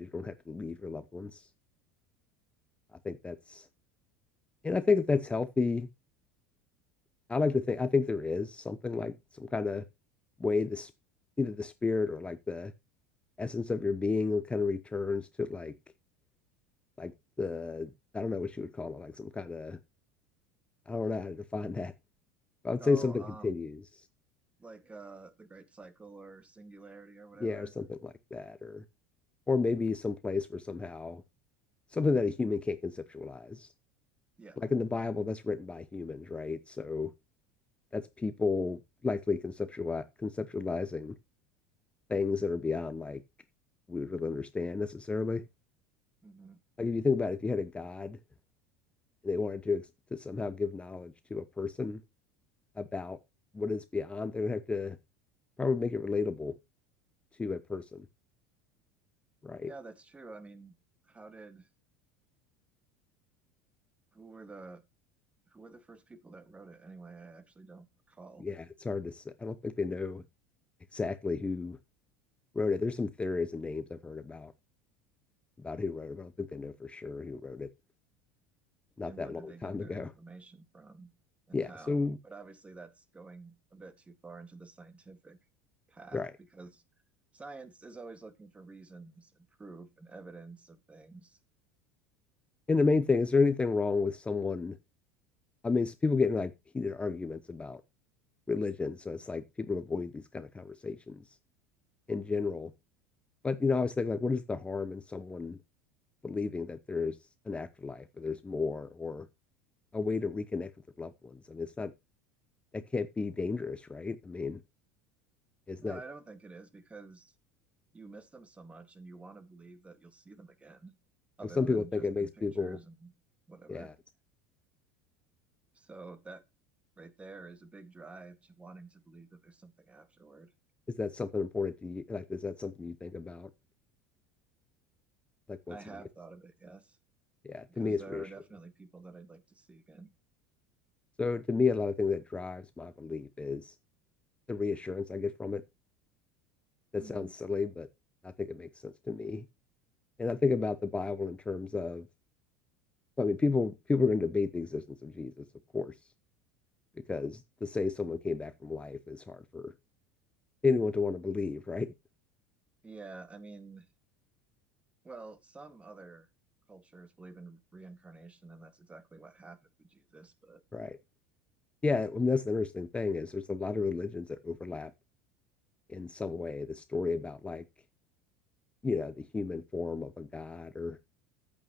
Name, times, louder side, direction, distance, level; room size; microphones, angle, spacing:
voice 1, 0.0-1.5 3.0-3.7 4.6-5.9 7.3-9.9 10.4-10.9 11.4-12.7 13.4-15.7 17.0-17.1 17.4-19.8 20.9-21.9 22.6-24.1 27.4-28.8 29.5-31.2 31.9-33.7 34.6-37.1 37.9-41.2 42.1-43.2 43.9-45.4 46.8-48.2 49.2-52.0 52.8-53.2 53.5-55.0 55.6-56.5 57.4-58.1 59.4-59.7 68.4-70.2 70.9-71.8 72.5-74.5 75.6-77.7 79.0-80.1 81.5-82.2 86.1-86.3 92.7-94.8 95.6-97.8 98.5-101.2 102.1-102.7 103.4-105.6 106.2-107.2 107.5-109.3 109.9-110.7 111.0-111.9 112.7-114.6 115.7-116.0 121.6-122.8 123.7-123.9 130.9-133.5 135.5-135.8 137.4-138.3 141.2-143.7 144.5-145.6 146.9-147.9 148.2-149.4 150.2-152.1 153.2-155.5 155.7-155.9 157.1-159.7 160.6-161.9 170.7-171.0 171.8-174.9 175.9-177.6 178.8-181.0, left 4 dB, 15° left, 0.8 m, -32 dB
voice 2, 22.8-23.6 24.6-27.7 34.4-34.6 46.2-46.6 59.7-60.8 61.0-61.7 64.1-64.8 65.5-68.4 79.1-81.1 81.5-82.0 82.2-85.4 85.9-86.8 87.3-91.4 115.8-117.3 117.9-120.9 121.4-122.3 122.6-123.1 123.5-123.9 125.7-126.4 127.0-130.5 135.7-137.0 137.7-140.1 146.9-147.3 162.8-163.9 165.0-166.3 166.7-169.6 169.8-170.6, right 3 dB, 15° right, 1.7 m, -50 dB
14.0 x 8.8 x 3.0 m
figure-of-eight pair, 75°, 8 cm